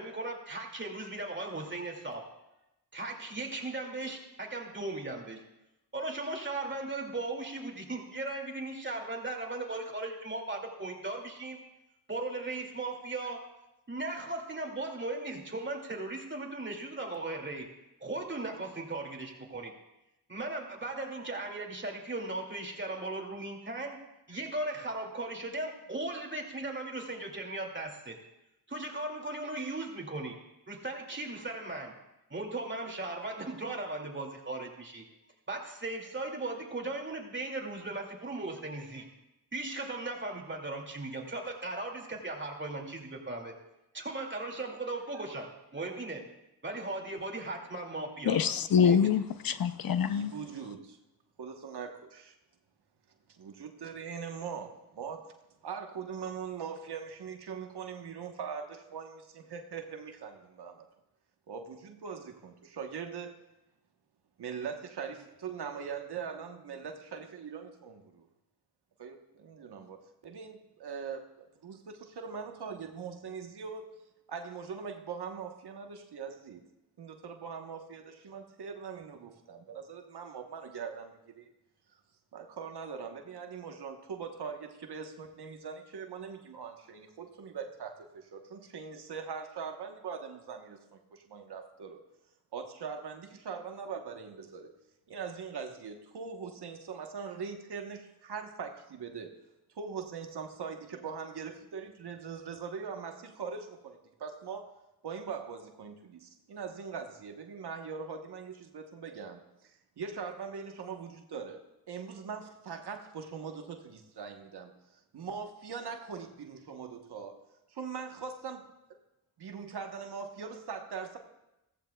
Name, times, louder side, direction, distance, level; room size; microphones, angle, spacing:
voice 1, 0.0-2.2 2.9-5.4 5.9-11.6 12.1-13.4 13.9-17.7 18.0-19.7 20.3-24.0 24.3-28.2 28.7-30.4 30.7-31.9 32.3-35.0 35.5-39.1 39.5-43.5 43.9-46.2 46.6-48.4 48.8-49.0, right 2 dB, 30° right, 2.4 m, -37 dB
voice 2, 48.3-50.3, left 7 dB, 60° left, 0.6 m, -25 dB
voice 3, 50.1-51.0 51.4-52.3 53.3-55.3 55.6-60.9 61.5-63.3 64.4-68.3 69.0-71.2 71.6-73.9 74.3-76.6 77.0-81.5 82.3-92.0 92.5-94.7 95.1-99.3 99.8-104.7 105.0-111.6 111.9-114.7 115.1-117.3 117.7-118.7 119.4-121.2, right 6 dB, 75° right, 1.2 m, -41 dB
15.0 x 14.5 x 2.3 m
cardioid pair, 60°, 40 cm